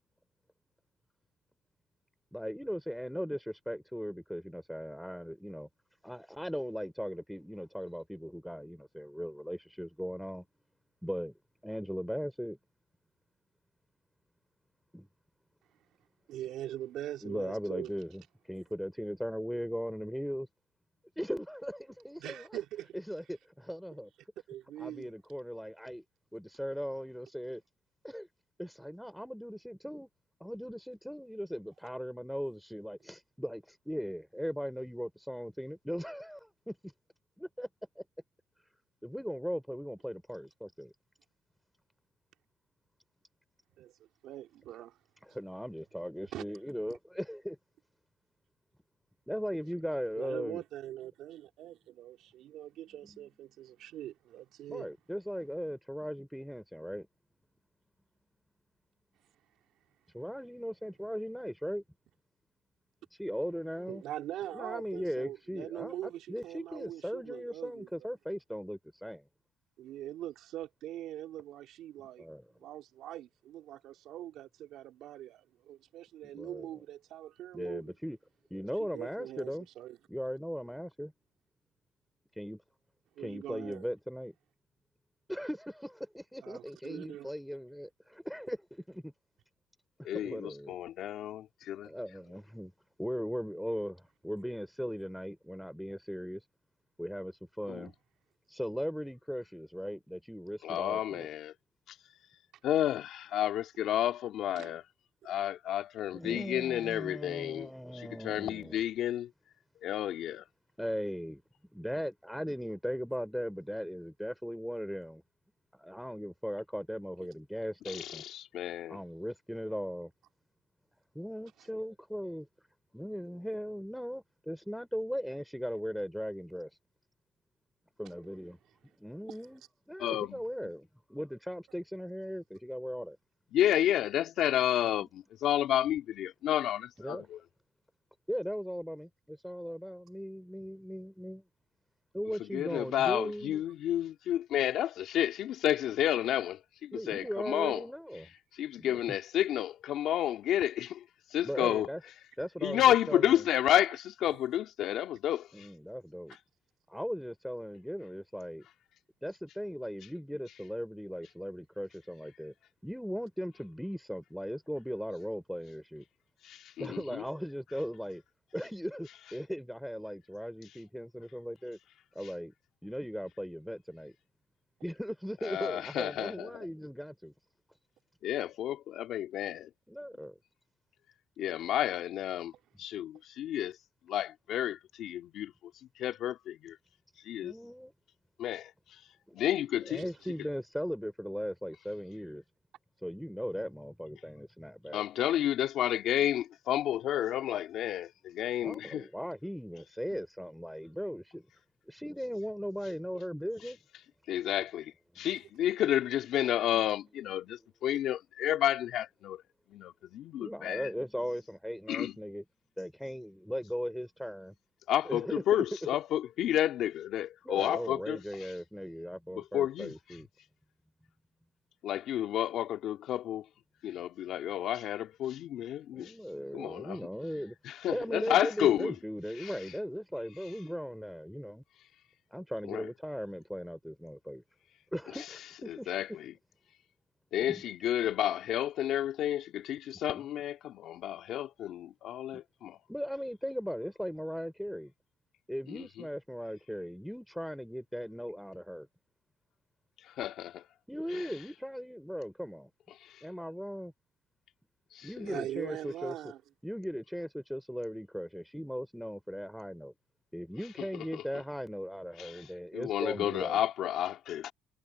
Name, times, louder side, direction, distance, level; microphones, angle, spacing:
voice 1, 2.3-5.7 6.0-10.4 11.0-11.3 11.6-12.6 14.9-15.1 17.2-18.2 18.5-20.5 21.2-22.6 22.9-24.1 24.8-26.0 26.3-27.6 28.0-28.3 28.6-30.1 30.4-36.9 37.4-37.7 38.0-38.1 39.0-40.9 45.2-47.6 49.3-50.6 53.0-53.3 54.7-57.1 60.1-61.8 63.2-64.0 64.5-69.2 72.2-72.5 76.3-76.7 77.5-78.2 78.5-79.7 80.1-81.1 82.4-82.6 83.2-84.3 85.3-89.1 90.1-90.7 91.9-92.7 93.0-96.4 97.0-97.9 98.5-101.3 106.1-108.8 110.8-111.4 111.7-115.2 115.8-118.2 118.9-120.1 121.1-122.5 122.9-126.7 128.0-128.6 129.0-133.2 135.0-135.1 137.0-137.3 138.3-141.4 142.1-143.6 146.9-148.3 148.8-149.2 151.4-152.0 152.4-153.4 155.5-156.4 156.9-158.7 159.2-162.5 162.8-166.0 166.8-168.2 168.5-171.8 172.1-172.5 172.8-174.1 174.8-177.3 179.9-180.4 187.4-187.9 189.9-192.4 193.0-195.0 198.6-201.5 201.9-203.8 205.2-205.3 210.4-212.4 212.8-214.5 215.0-215.6 217.4-220.3 225.9-227.6 227.9-231.6 232.3-234.4 234.9-235.9 237.5-237.6 240.1-240.3 242.9-244.9 245.5-248.9 250.9-252.7 253.2-253.9 255.0-256.1 256.6-259.9 260.3-263.6, equal, ahead, 4.1 m, -38 dB
voice 2, 16.3-17.9 22.2-22.9 24.5-25.1 43.8-43.9 44.2-45.0 46.3-46.4 50.2-54.9 63.9-68.1 69.8-72.2 72.6-77.9 78.8-80.0 83.2-83.9 86.4-87.3 104.5-104.7 129.3-129.4 190.0-190.1 255.3-256.4, right 12 dB, 70° right, 3.1 m, -42 dB
voice 3, 90.1-91.9 97.7-97.9 100.6-101.5 102.6-104.8 105.2-109.3 109.8-110.4 117.9-119.0 130.0-130.4 133.5-137.4 142.4-147.8 148.6-151.0 151.3-151.9 152.6-155.7 166.4-167.2 175.4-176.5 178.2-179.7 181.4-182.5 182.8-183.8 184.1-185.5 186.0-186.7 187.2-187.5 188.4-188.7 189.3-190.0 194.9-199.0 204.3-209.4 209.7-210.9 211.9-212.2 214.9-218.5 219.4-219.9 221.8-223.4 223.8-226.1 226.5-227.0 227.6-228.9 229.4-229.5 232.7-232.9 235.7-236.1 237.3-242.8 245.7-245.9 250.2-250.6 251.1-251.3 254.9-255.4 261.1-261.2 262.2-262.4 262.7-264.5, left 11 dB, 65° left, 2.8 m, -31 dB
supercardioid pair, 90°, 0 cm